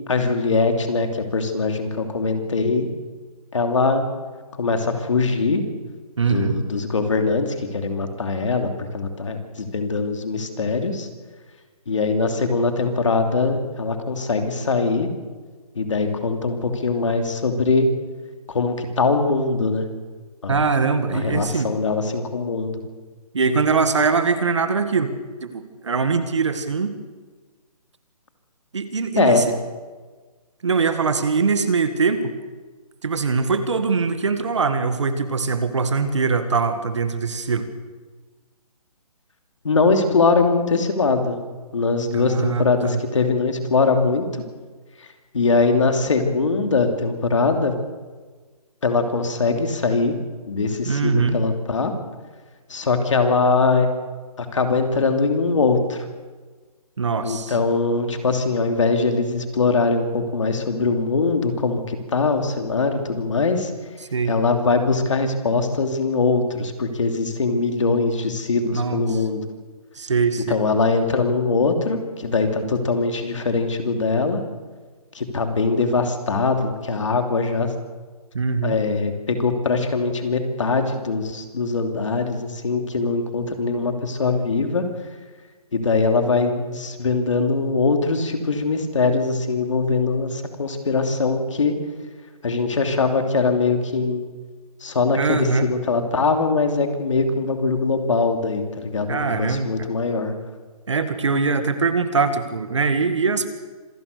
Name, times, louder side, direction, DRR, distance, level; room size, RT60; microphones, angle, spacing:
voice 1, 0.1-2.9 3.5-4.0 4.6-5.6 6.2-11.1 11.9-15.1 15.7-17.9 18.5-19.9 20.4-20.7 21.1-22.8 29.2-29.4 39.6-41.4 41.7-44.2 45.3-47.7 48.8-50.1 50.5-51.9 52.7-53.9 54.4-56.0 57.2-63.7 64.3-69.4 70.5-74.4 75.1-77.7 78.6-84.8 85.7-91.7 92.4-94.2 94.8-100.3, left 4 dB, 50° left, 5 dB, 3.0 m, -22 dB
voice 2, 6.2-6.6 20.5-21.7 23.3-25.1 25.4-26.9 28.7-29.4 30.6-32.3 33.0-37.7 42.1-43.0 50.9-51.4 57.0-57.5 64.1-64.4 68.7-69.0 70.0-70.6 78.3-78.8 95.2-95.7 99.1-99.9 100.9-103.5, right 4 dB, 50° right, 10 dB, 1.8 m, -22 dB
26.5 x 18.0 x 6.8 m, 1.4 s
hypercardioid pair, 180°, 20 cm